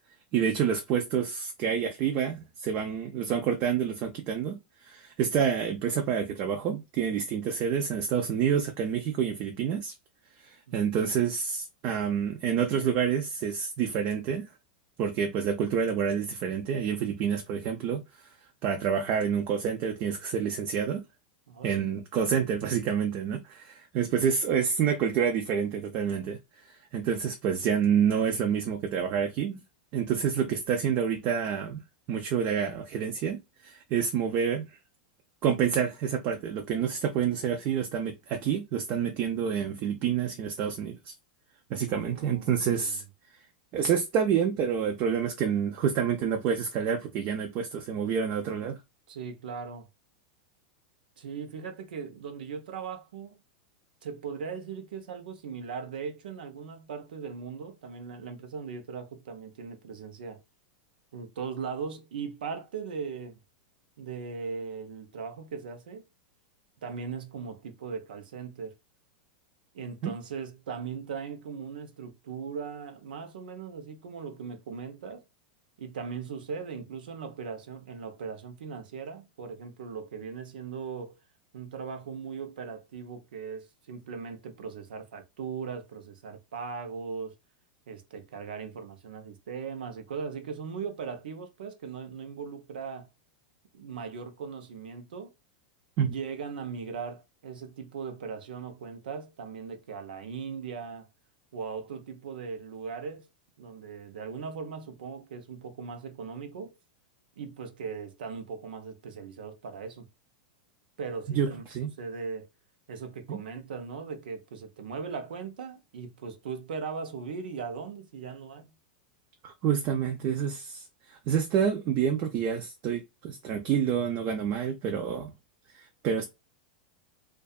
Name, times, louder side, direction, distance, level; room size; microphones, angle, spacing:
voice 1, 0.3-4.6 4.8-9.9 10.4-14.5 15.0-18.0 18.6-21.0 21.6-26.4 26.7-29.6 29.9-31.8 32.1-33.4 33.6-34.7 35.4-41.1 41.7-43.0 43.7-48.8 70.0-70.1 96.0-96.1 111.3-111.9 113.3-113.4 119.4-125.3 125.7-126.2, right 7 dB, 45° right, 0.5 m, -28 dB
voice 2, 21.5-21.8 41.9-43.0 49.1-49.9 51.2-53.4 54.0-60.4 61.1-63.4 64.0-66.0 66.8-68.8 69.7-75.2 75.8-81.2 81.5-87.4 87.9-93.1 93.7-95.3 96.0-101.1 101.5-103.3 103.6-106.7 107.4-110.1 111.0-111.6 111.9-112.5 112.9-118.7, right 5 dB, 85° right, 0.6 m, -39 dB
2.6 x 2.3 x 2.3 m
supercardioid pair, 130°, 5 cm